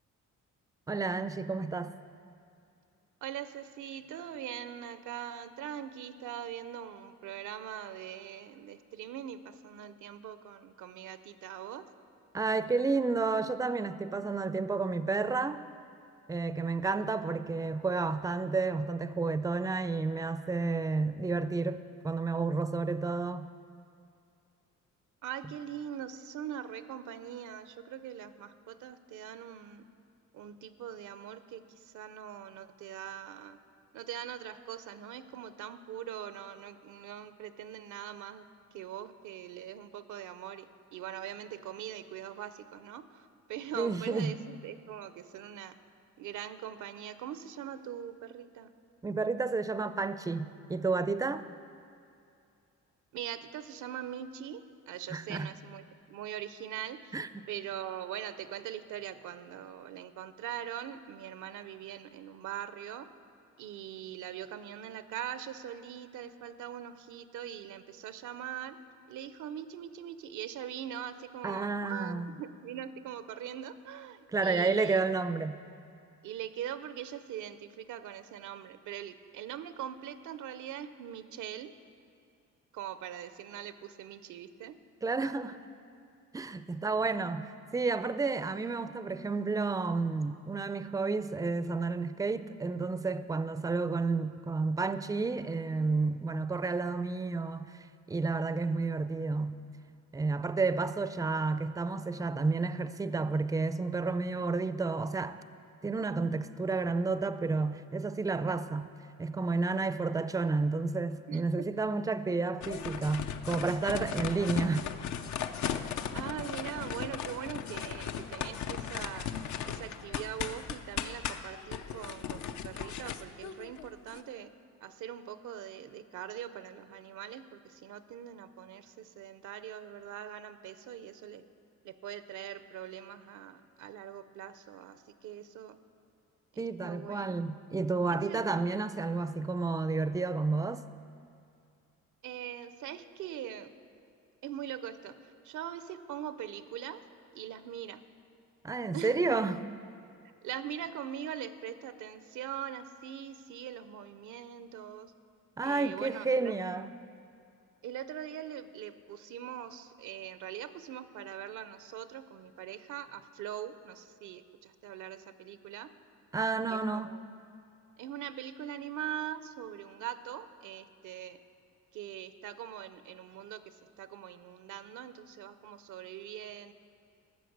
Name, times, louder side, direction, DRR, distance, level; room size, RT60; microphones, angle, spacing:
voice 1, 0.9-1.9 12.3-15.6 16.3-23.5 43.8-44.4 49.0-51.4 55.1-55.5 57.1-57.5 71.4-72.3 74.3-75.6 85.0-85.6 86.3-97.7 98.1-99.6 100.1-105.4 105.8-108.9 109.2-114.9 136.6-140.9 148.6-149.6 155.6-156.9 166.3-167.1, right 4 dB, 10° right, 13 dB, 0.4 m, -31 dB
voice 2, 3.2-11.9 25.2-29.8 30.3-33.6 33.9-45.7 46.2-48.7 53.1-57.2 57.5-63.1 63.6-68.8 69.1-75.1 76.2-81.7 82.7-84.8 111.3-111.7 116.1-119.3 119.6-124.5 124.8-131.4 131.8-135.8 136.5-137.4 138.2-138.4 142.2-143.7 144.4-147.0 147.3-148.0 148.9-149.4 150.4-155.1 155.6-156.5 157.8-165.9 166.7-167.2 168.0-171.4 171.9-176.7, right 10 dB, 75° right, 12 dB, 0.6 m, -42 dB
sound 1, 112.6-124.2, left 8 dB, 70° left, 0.7 m, -37 dB
13.5 x 6.2 x 7.9 m, 2.6 s
cardioid pair, 90°, 30 cm